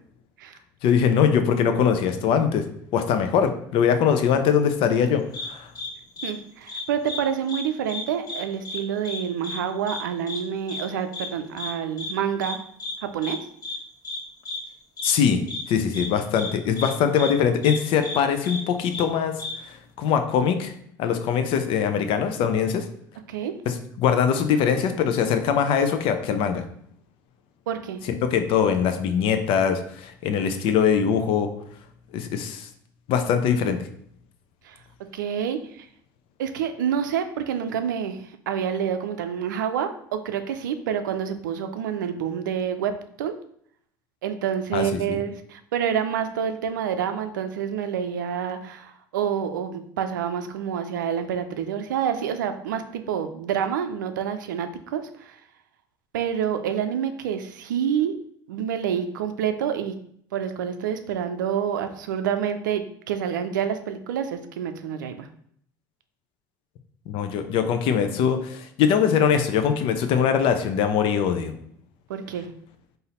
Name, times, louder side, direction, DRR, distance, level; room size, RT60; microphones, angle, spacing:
voice 1, 0.8-2.7 2.9-5.7 15.0-15.4 15.7-19.3 19.7-20.7 21.0-22.9 23.7-26.6 28.2-31.5 32.1-32.7 33.1-33.8 44.7-45.2 67.1-71.5, left 7 dB, 65° left, 7 dB, 0.6 m, -22 dB
sound 1, 5.3-5.5 5.7-5.9 6.2-6.3 6.7-7.2 7.5-7.6 7.9-8.4 8.6-8.8 9.0-9.2 9.4-9.6 9.9-10.0 10.3-10.4 10.7-10.8 11.1-11.3 11.6-11.7 12.0-12.1 12.4-12.5 12.8-12.9 13.2-13.3 13.6-13.8 14.0-14.2 14.4-14.6 15.0-15.1 15.5-15.6 15.9-16.1 16.4-16.5 16.8-16.9 17.2-17.3 17.6-17.8 18.0-18.2 18.4-18.6 18.9-19.0 19.4-19.5, left 3 dB, 40° left, 1.5 m, -33 dB
voice 2, 6.2-12.6 13.0-13.4 23.3-23.5 27.7-28.0 34.6-34.8 35.1-35.9 36.4-43.3 44.2-55.4 56.1-58.1 58.5-59.9 60.3-65.3 72.1-72.5, right 8 dB, 90° right, 9 dB, 0.4 m, -28 dB
3.9 x 2.7 x 4.2 m, 0.65 s
hypercardioid pair, 75°, 10 cm